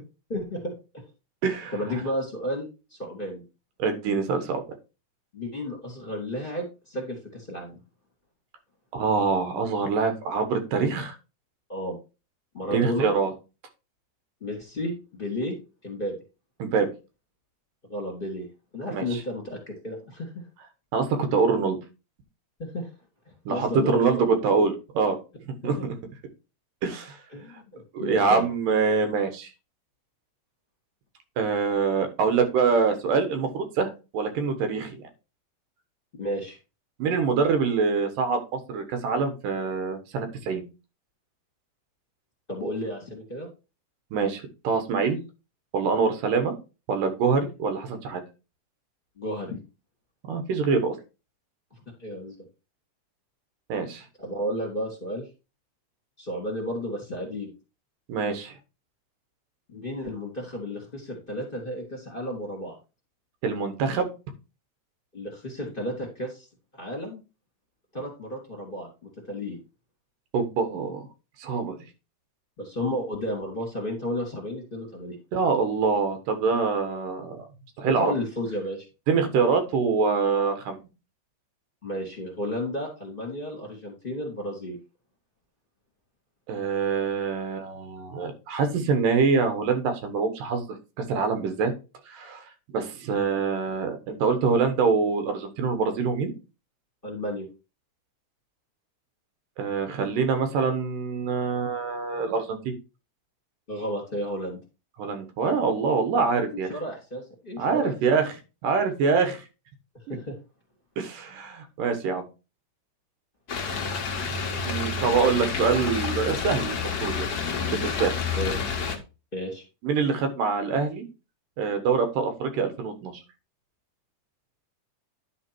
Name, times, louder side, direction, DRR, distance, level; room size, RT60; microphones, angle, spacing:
voice 1, 0.3-0.7 1.7-3.4 5.3-7.8 11.7-12.0 12.5-13.1 14.4-15.5 15.8-16.2 17.8-18.5 18.7-20.4 22.6-22.9 23.5-24.2 24.5-24.6 25.6-25.8 27.3-28.5 36.2-36.6 42.5-43.5 49.2-49.6 52.0-52.4 54.2-55.3 56.2-57.5 59.7-62.8 65.1-66.5 66.7-67.2 67.9-69.6 72.6-75.2 77.8-78.9 81.8-84.8 97.0-97.5 103.7-104.6 106.7-107.9 110.1-110.4 118.3-118.7 119.3-119.6, equal, 15° left, 0 dB, 2.2 m, -32 dB
voice 2, 1.4-1.7 3.8-4.6 8.9-11.2 12.7-13.3 16.6-16.9 18.9-19.2 20.9-21.8 23.5-25.2 25.4-25.9 26.8-27.2 27.9-29.5 31.4-35.0 37.0-40.6 44.1-45.2 45.7-46.5 46.9-48.2 50.2-51.0 53.7-54.1 58.1-58.6 63.4-64.1 70.3-71.1 71.4-71.8 75.3-77.5 77.8-78.1 79.1-80.8 86.5-90.8 91.1-91.7 92.1-92.4 92.7-96.3 99.6-102.8 105.0-106.7 107.6-108.3 108.6-109.4 110.1-110.2 111.0-112.2 114.6-117.3 117.7-118.1 119.8-121.0 121.6-123.1, right 5 dB, 80° right, 7 dB, 2.9 m, -25 dB
sound 1, 113.5-119.0, left 5 dB, 70° left, 0.9 m, -29 dB
11.0 x 4.1 x 4.5 m, 0.30 s
omnidirectional pair, 3.8 m